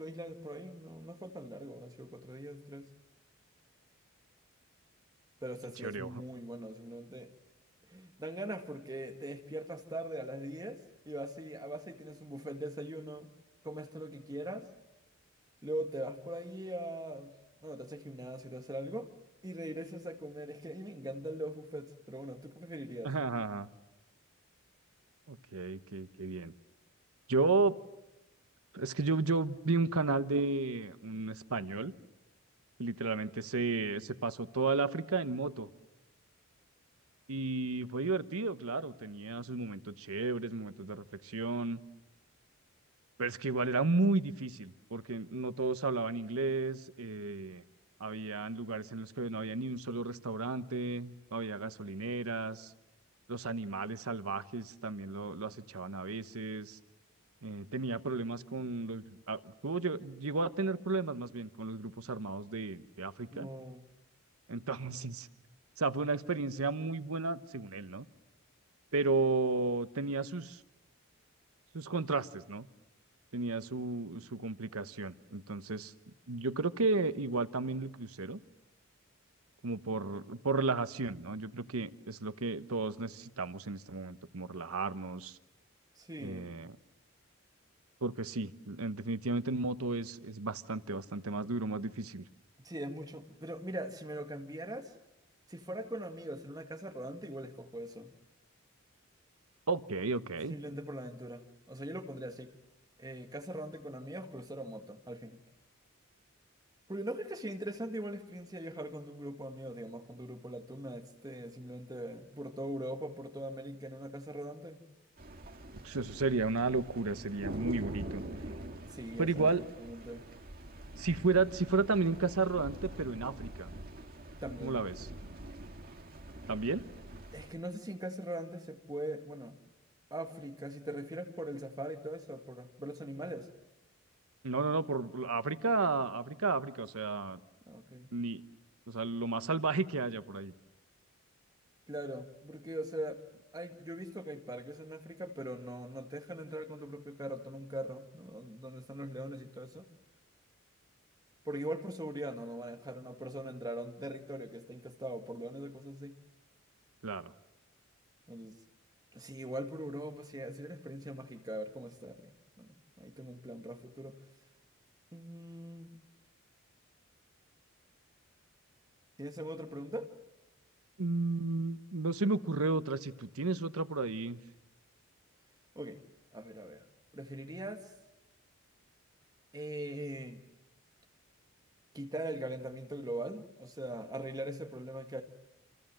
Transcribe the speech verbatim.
islas por ahí, no, no fue tan largo, ha sido cuatro días, tres. Pero o sea, sí es Chévere, ojo. muy bueno, si no te... Dan ganas porque te despiertas tarde a las diez y vas y, vas y tienes un buffet de desayuno, comes todo lo que quieras, luego te vas por ahí a... Bueno, te haces gimnasio, te hacer algo y regresas a comer. Es que a mí me encantan los buffets, pero bueno, ¿tú qué preferirías? Ajá, ajá, ajá. Ok, qué, qué bien. Yo, es que yo, yo vi un canal de un español, literalmente se, se pasó toda el África en moto. Y fue divertido, claro, tenía sus momentos chéveres, momentos de reflexión, pero es que igual era muy difícil, porque no todos hablaban inglés, eh, había lugares en los que no había ni un solo restaurante, no había gasolineras, los animales salvajes también lo, lo acechaban a veces, eh, tenía problemas con los, ah, tuvo- llegó llegó a tener problemas más bien con los grupos armados de, de África. No. Entonces, o sea, fue una experiencia muy buena, según él, ¿no? Pero tenía sus, sus contrastes, ¿no? Tenía su, su complicación. Entonces, yo creo que igual también el crucero, como por, por relajación, ¿no? Yo creo que es lo que todos necesitamos en este momento, como relajarnos, Sí, eh, porque sí, en- definitivamente en moto es, es bastante, bastante más duro, más difícil. sí, es mucho. Pero mira, si me lo cambiaras, si fuera con amigos en una casa rodante, igual escojo eso. Ok, ok. Simplemente por la aventura. O sea, yo lo pondría así. Eh, casa rodante con amigos, crucero moto, al fin. Porque no creo que sea interesante igual la experiencia de viajar con tu grupo de amigos, digamos, con tu grupo La Tuna, este, simplemente por toda Europa, por toda América en una casa rodante. Eso sería una locura, sería muy bonito. Sí, Pero eso igual, definitivamente. si fuera, si fuera también en casa rodante, pero en África, ¿cómo También. la ves? ¿También? Es que no sé si en casa rodante se puede, bueno, África, si te refieres por el safari y todo eso, por, por los animales. No, no, no, por África, África, África, o sea, Ah, ok. ni, o sea, lo más salvaje que haya por ahí. Claro, porque, o sea, hay, yo he visto que hay parques en África, pero no, no te dejan entrar con tu propio carro, toma un carro, ¿no? Donde están los leones y todo eso. Porque igual por seguridad no, no van a dejar a una persona entrar a un territorio que está infestado por leones o cosas así. Claro. Entonces, sí, igual por Europa, sí, ha sido una experiencia mágica, a ver cómo está. Bueno, ahí tengo un plan para futuro. Mm, ¿Tienes alguna otra pregunta? Mm, no se me ocurre otra, si tú tienes otra por ahí. Ok, a ver, a ver. ¿Preferirías eh, quitar el calentamiento global? O sea, arreglar ese problema que hay.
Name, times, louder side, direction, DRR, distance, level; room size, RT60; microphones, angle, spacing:
voice 1, 0.0-2.9 5.4-7.3 7.9-10.8 11.1-13.3 13.6-14.7 15.6-17.3 17.6-19.1 19.4-23.1 63.3-63.8 86.0-86.5 92.6-94.9 95.5-98.1 100.5-102.5 103.0-105.4 106.9-114.8 118.9-119.5 119.8-120.3 124.4-124.8 127.3-129.6 130.1-133.5 137.7-138.1 141.9-143.2 143.5-149.9 151.4-156.2 158.3-158.6 159.1-162.7 163.0-164.2 165.1-165.9 169.2-170.1 175.8-176.0 176.3-176.9 177.1-177.9 179.5-180.4 181.9-185.2, right 1 dB, 15° right, 5 dB, 1.9 m, -41 dB
voice 2, 5.8-6.1 23.0-23.7 25.3-26.5 27.3-27.8 28.7-31.9 32.8-35.7 37.3-41.8 43.2-47.6 48.0-52.7 53.3-56.8 57.4-63.5 64.5-65.3 65.8-68.1 68.9-70.6 71.7-72.7 73.3-75.9 76.3-78.4 79.6-85.4 86.2-86.8 88.0-92.2 99.7-100.6 115.8-118.2 119.2-119.6 121.0-123.7 124.6-125.1 126.5-126.8 134.4-137.4 138.1-138.4 138.9-140.5 157.0-157.3 171.0-174.4, right 3 dB, 85° right, 13 dB, 1.1 m, -33 dB
sound 1, 115.2-127.5, right 1 dB, 45° right, 1.9 m, -45 dB
29.0 x 26.5 x 7.7 m, 0.95 s
head